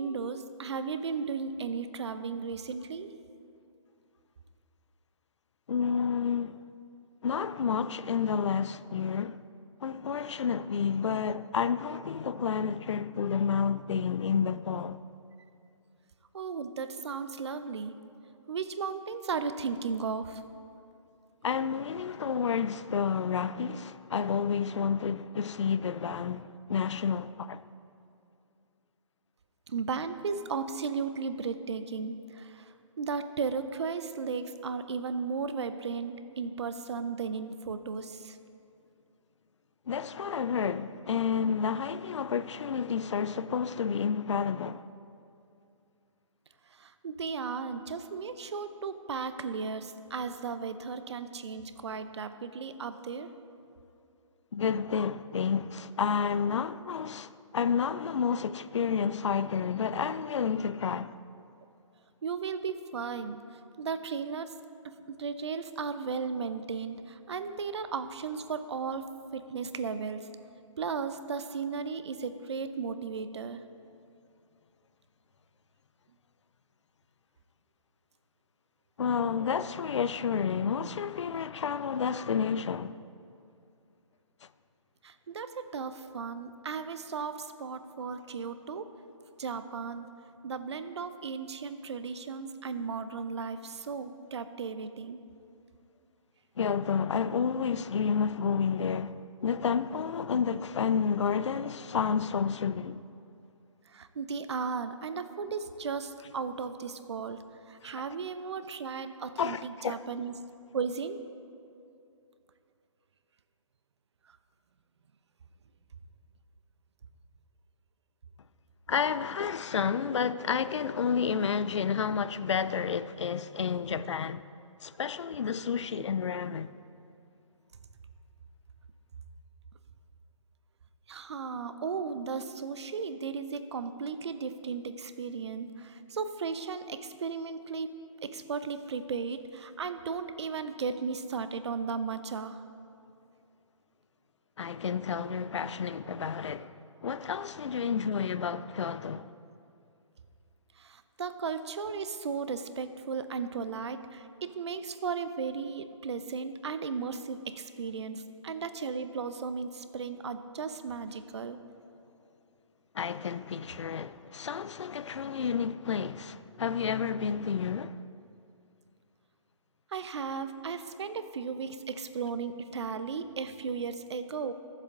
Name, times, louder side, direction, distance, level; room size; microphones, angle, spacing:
voice 1, 0.0-3.1 16.3-18.0 18.5-20.4 29.7-38.4 46.7-53.3 62.2-63.4 63.8-64.6 64.8-70.3 70.8-73.6 85.0-88.9 89.4-90.1 90.4-95.2 103.9-107.4 107.7-110.4 110.7-111.2 131.1-137.9 138.2-142.6 150.8-161.6 169.9-174.5, right 5 dB, 60° right, 0.7 m, -35 dB
voice 2, 5.7-6.6 7.2-9.4 9.8-15.0 21.4-27.6 39.9-44.9 54.5-61.1 79.0-83.0 96.6-103.0 109.4-110.0 118.9-124.4 124.8-126.7 144.6-149.3 162.9-168.0, left 7 dB, 65° left, 0.5 m, -30 dB
22.0 x 7.6 x 3.7 m
figure-of-eight pair, 135°, 17 cm